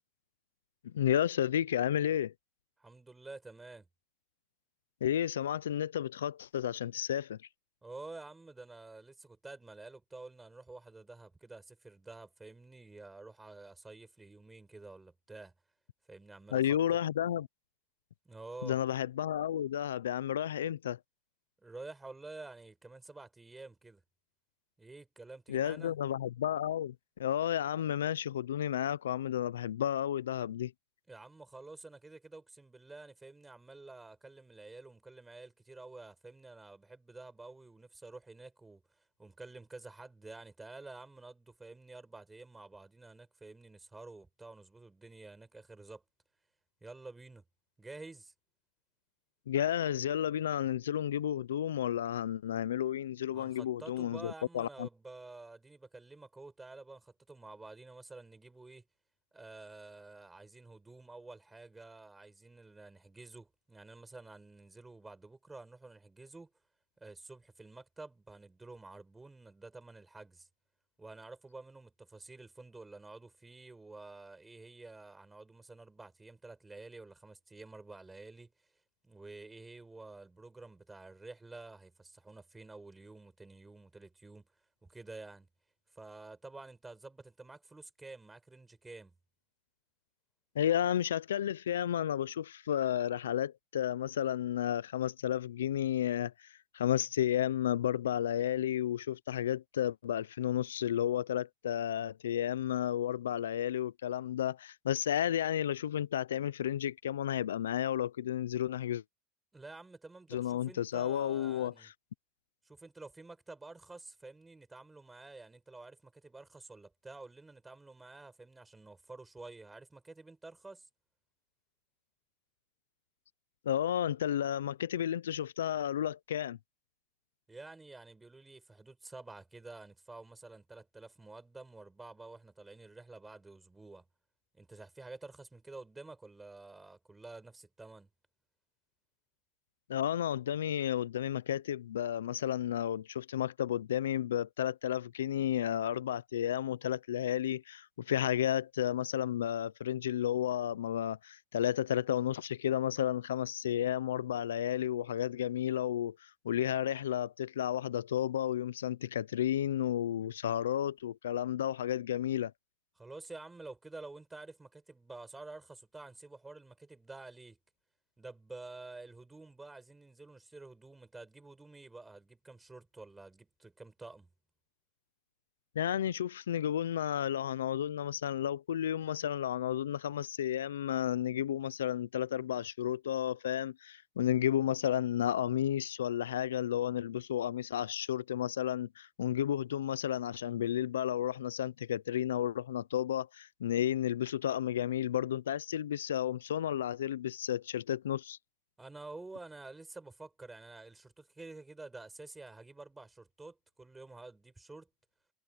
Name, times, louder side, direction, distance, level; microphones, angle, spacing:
voice 1, 0.8-2.3 5.0-7.4 16.5-17.5 18.6-21.0 25.5-26.9 27.2-30.7 49.5-54.9 90.5-96.3 96.7-109.0 110.3-111.7 123.7-126.6 139.9-162.5 175.7-198.4, left 11 dB, 90° left, 0.6 m, -32 dB
voice 2, 2.8-3.9 7.8-15.5 16.1-16.8 18.2-18.8 21.6-24.0 24.8-25.9 31.1-46.0 46.8-47.4 47.8-48.3 53.3-58.9 59.3-66.5 67.0-70.5 71.0-78.5 79.0-84.5 84.8-85.5 85.9-89.1 109.5-111.9 112.6-120.9 127.5-134.1 134.5-138.1 163.0-167.6 168.2-174.3 198.8-204.9, right 3 dB, 15° right, 7.3 m, -50 dB
hypercardioid pair, 90°, 0 cm